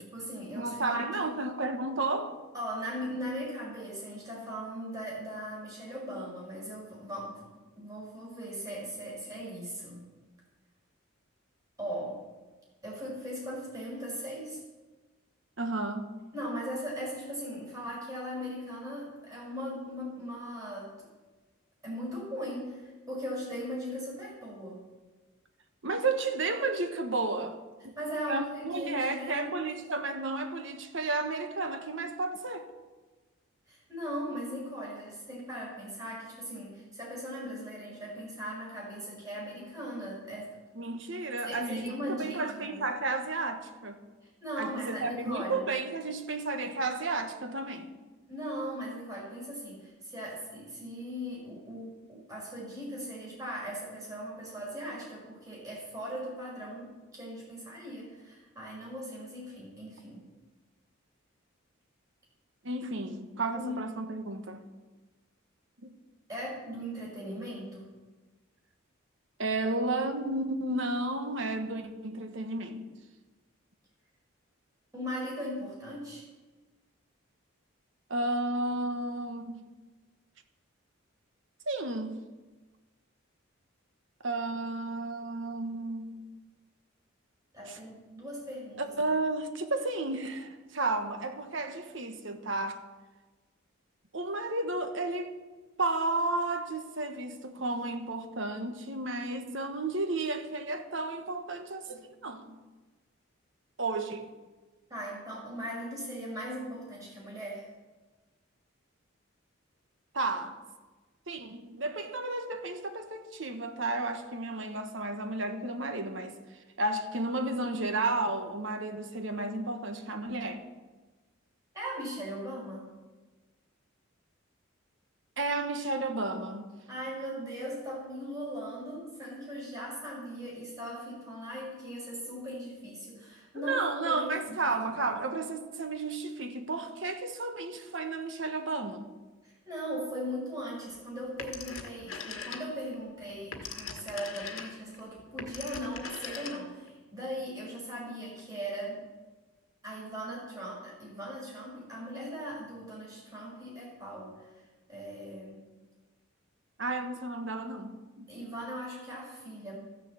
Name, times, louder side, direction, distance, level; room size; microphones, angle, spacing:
voice 1, 0.0-1.3 2.5-7.5 7.8-10.0 11.8-12.2 12.8-14.6 16.3-20.9 21.8-24.8 28.0-29.5 33.7-40.5 41.4-42.8 44.4-45.7 48.3-60.3 63.5-63.8 66.3-67.9 74.9-76.3 87.5-88.9 104.9-107.7 121.7-122.9 126.9-134.6 139.7-149.0 149.8-154.4 154.9-155.6 158.3-159.7, equal, 15° right, 5.4 m, -39 dB
voice 2, 0.5-2.4 15.6-16.1 25.8-27.6 27.8-28.0 28.3-32.7 40.7-44.0 44.6-47.9 62.6-64.6 65.8-65.9 69.4-72.9 78.1-79.6 81.7-82.2 84.2-86.2 87.7-87.8 88.8-92.8 94.1-95.3 95.8-102.6 103.8-104.3 110.1-110.6 111.3-116.4 116.8-120.6 125.4-126.7 133.6-139.1 156.8-158.3, right 2 dB, 65° right, 1.3 m, -32 dB
Telephone, 141.4-142.9 143.3-146.9, left 5 dB, 80° left, 1.6 m, -41 dB
14.0 x 7.0 x 7.7 m
head